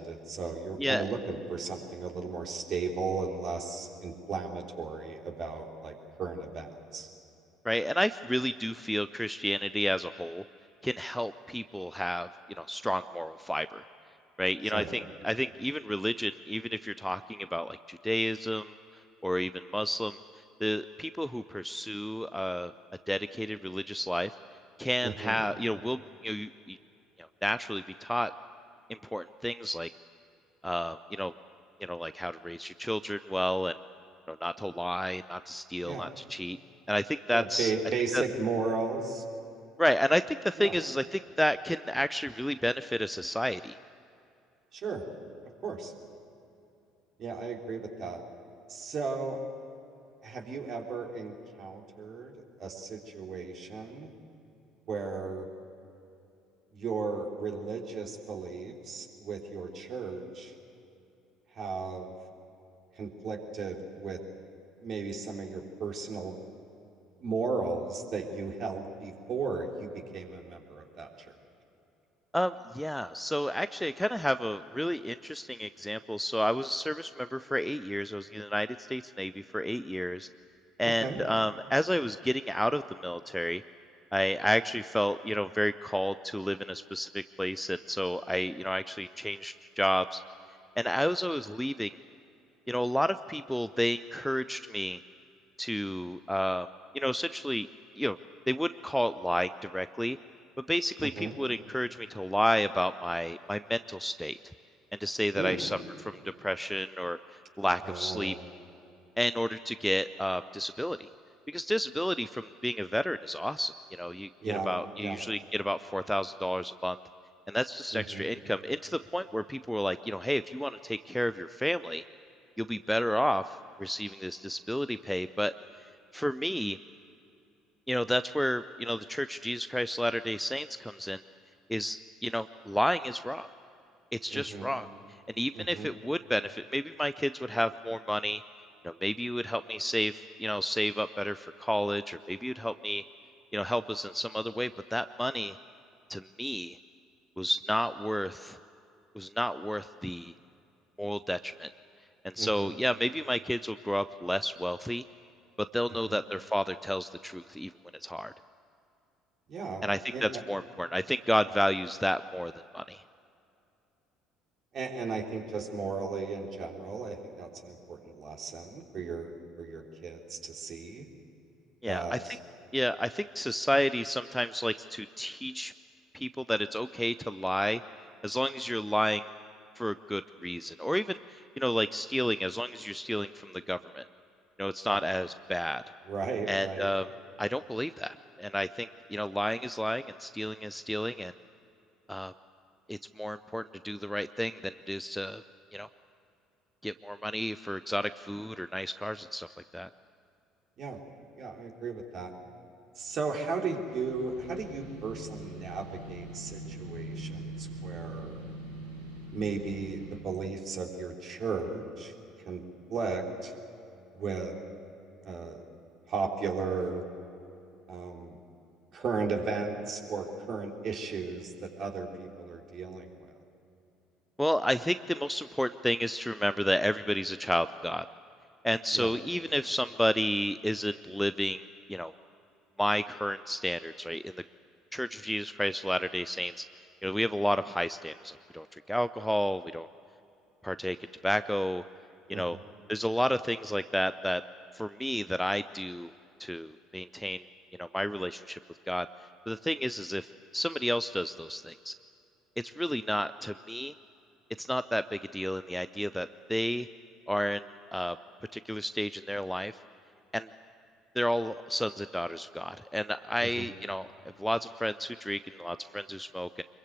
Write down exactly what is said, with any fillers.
And so you're kind Yeah. of looking for something a little more stable and less inflammatory about like current events. Right, and I f really do feel Christianity as a whole can help people have, you know, strong moral fiber, right? You know, I think Sure. I think even religion, even if you're talking about like Judaism or even Muslim, the people who pursue a, a dedicated religious life can have, you know, Hmm. will you know, you, you you know naturally be taught important things like um, you know, you know, like how to raise your children well and you know, not to lie, not to steal, Yeah. not to cheat. And I think Yeah. that's Ba- I think that basic morals. right. And I think the thing Yeah. is, is I think that can actually really benefit a society. Sure. Of course. Yeah, I agree with that. So, have you ever encountered a situation where your religious beliefs with your church have conflicted with maybe some of your personal morals that you held before you became a member of that church? Um, yeah. So actually, I kind of have a really interesting example. So I was a service member for eight years. I was in the United States Navy for eight years, Okay. and um, as I was getting out of the military, I, I actually felt, you know, very called to live in a specific place, and so I, you know, I actually changed jobs. And as I was leaving, you know, a lot of people they encouraged me to, um, you know, essentially, you know, they wouldn't call it lying directly, but basically, people Hmm. would encourage me to lie about my my mental state and to say that I Ooh. suffered from depression or lack of sleep Oh, in order to get um, disability. Because disability from being a veteran is awesome. You know, you get yeah, about you yeah. usually get about four thousand dollars a month, and that's just extra Hmm. income. And to the point where people were like, you know, hey, if you want to take care of your family, you'll be better off receiving this disability pay. But for me, you know, that's where, you know, the Church of Jesus Christ of Latter-day Saints comes in is, you know, lying is wrong. It's just Hmm. wrong. And even if Hmm. it would benefit, maybe my kids would have more money, you know, maybe it would help me save, you know, save up better for college, or maybe it would help me, you know, help us in some other way. But that money to me was not worth was not worth the moral detriment. And so, Hmm. yeah, maybe my kids will grow up less wealthy, but they'll know Hmm. that their father tells the truth even when it's hard. Yeah, And I think that's and more important. I think God values that more than money. and, and I think just morally in general, I think that's an important lesson for your for your kids to see Yeah, I that. think yeah, I think society sometimes likes to teach people that it's okay to lie as long as you're lying for a good reason. Or even, you know, like stealing, as long as you're stealing from the government. You know, it's not as bad. Right, And right. um I don't believe that. And I think, you know, lying is lying and stealing is stealing, and um it's more important to do the right thing than it is to, you know, get more money for exotic food or nice cars and stuff like that. Yeah, yeah, I agree with that. So how do you how do you personally navigate situations where maybe the beliefs of your church conflict with uh, popular um, current events or current issues that other people are dealing with? Well, I think the most important thing is to remember that everybody's a child of God. And Yeah. so even if somebody isn't living, you know, my current standards, right? In the Church of Jesus Christ of Latter-day Saints, you know, we have a lot of high standards. Like we don't drink alcohol, we don't partake in tobacco, you know, Hmm. there's a lot of things like that that for me that I do to maintain, you know, my relationship with God. But the thing is is if somebody else does those things, it's really not to me, it's not that big a deal in the idea that they are in a particular stage in their life and they're all sons and daughters of God. And I, Hmm. you know, have lots of friends who drink and lots of friends who smoke. And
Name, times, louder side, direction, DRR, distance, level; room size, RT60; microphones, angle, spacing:
voice 1, 0.0-7.1 14.7-14.9 25.0-25.4 35.8-36.0 37.3-39.2 40.6-40.7 44.7-45.1 45.6-45.9 47.2-48.2 48.7-49.4 50.2-54.1 54.9-55.5 56.7-60.5 61.5-62.1 62.9-64.2 64.8-66.4 67.2-71.3 80.8-81.2 101.0-101.3 105.3-105.7 107.8-108.4 114.4-114.7 115.0-115.2 117.9-118.2 134.3-134.7 135.5-135.9 152.4-152.7 156.1-156.2 159.5-159.8 160.1-160.4 164.7-171.1 171.9-172.4 184.9-185.0 186.1-186.9 200.8-201.0 201.4-202.3 203.0-208.4 209.3-212.1 212.4-212.6 212.9-213.5 214.1-214.5 215.2-215.6 216.1-217.0 217.9-218.4 218.9-223.3 228.9-229.1 242.3-242.6 263.4-263.7, right 4 dB, 45° right, 1 dB, 3.4 m, -35 dB
voice 2, 7.6-10.4 10.8-13.8 14.4-18.7 19.2-20.2 20.6-22.7 23.1-24.3 24.8-26.8 27.2-28.3 28.9-29.9 30.6-31.3 31.8-33.8 34.3-36.6 36.9-37.7 38.1-38.2 39.8-43.8 72.3-80.3 80.8-83.6 84.1-90.2 90.8-92.0 92.7-95.0 95.6-96.7 96.9-97.7 98.0-98.2 98.5-100.2 100.6-104.3 105.0-108.3 109.2-111.1 111.5-117.0 117.5-122.0 122.6-125.5 126.1-126.8 127.9-131.2 131.7-133.5 134.1-134.9 135.4-138.4 138.8-143.0 143.5-145.6 146.1-146.8 147.4-148.6 149.1-150.3 151.0-151.7 152.2-155.0 155.7-157.7 158.0-158.3 159.8-163.0 171.8-172.2 172.7-175.7 176.1-177.8 178.2-179.3 179.8-184.0 184.6-185.8 186.5-187.1 187.4-191.3 192.1-192.3 192.9-195.4 195.7-195.9 196.8-199.5 199.7-199.9 224.4-228.1 228.6-232.1 232.8-234.4 234.9-236.6 237.0-239.9 240.6-241.0 241.2-241.8 242.3-242.6 242.9-244.4 244.7-246.1 246.4-247.4 247.8-248.6 248.9-249.1 249.5-251.9 252.6-253.9 254.6-256.9 257.3-258.2 258.5-259.7 260.3-260.5 261.2-266.6, equal, ahead, 13 dB, 0.5 m, -31 dB
sound 1, 203.9-210.2, right 1 dB, 90° right, 4.0 m, -42 dB
25.0 x 22.5 x 8.2 m, 2.7 s
figure-of-eight pair, 55°, 0 cm